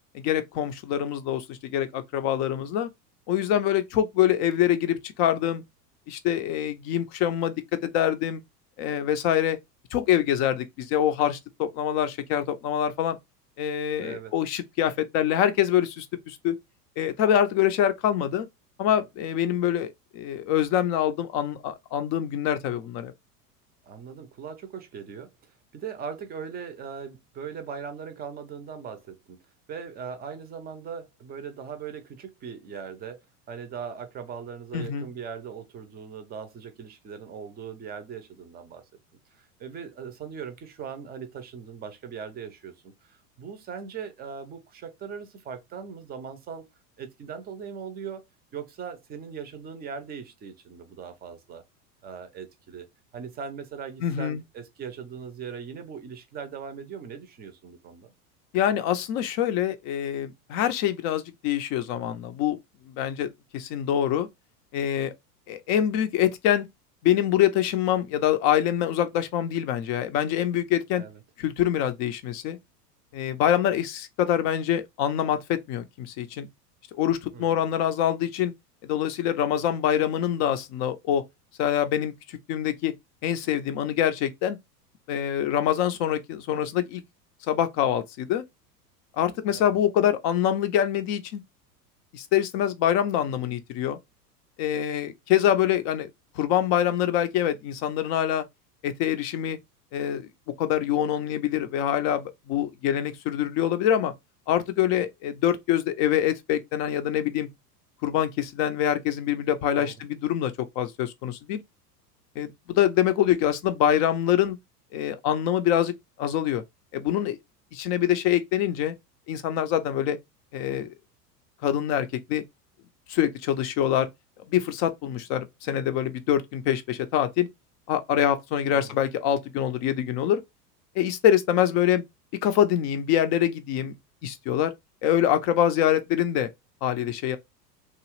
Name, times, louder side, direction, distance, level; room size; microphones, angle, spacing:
voice 1, 0.1-2.9 3.3-5.6 6.1-8.4 8.8-9.6 9.9-13.2 13.6-16.6 17.0-18.5 18.8-23.1 34.7-35.1 54.0-54.4 58.5-62.6 62.9-64.3 64.7-65.1 65.5-66.7 67.0-71.0 71.4-72.6 73.1-76.5 77.0-78.5 78.8-81.2 81.6-82.9 83.2-84.6 85.1-87.0 87.5-88.4 89.2-91.4 92.1-94.0 94.6-96.1 96.4-98.4 98.8-99.6 99.9-100.3 100.6-104.1 104.5-107.5 108.0-111.6 112.4-114.6 114.9-116.6 116.9-117.4 117.7-118.9 119.3-120.2 120.5-120.9 121.6-122.4 123.1-124.1 124.5-127.5 127.9-130.4 131.0-132.0 132.4-134.0 134.2-134.7 135.0-136.5 136.8-137.4, left 10 dB, 35° left, 0.5 m, -25 dB
voice 2, 14.0-14.3 23.8-25.3 25.7-29.4 29.7-38.8 39.4-46.6 47.0-48.3 48.5-51.6 52.0-52.9 53.1-58.1 70.9-71.2 77.3-77.7 89.5-89.7 109.7-109.9 128.7-129.0, right 6 dB, 20° right, 0.6 m, -39 dB
2.9 x 2.4 x 3.0 m
hypercardioid pair, 90°, 48 cm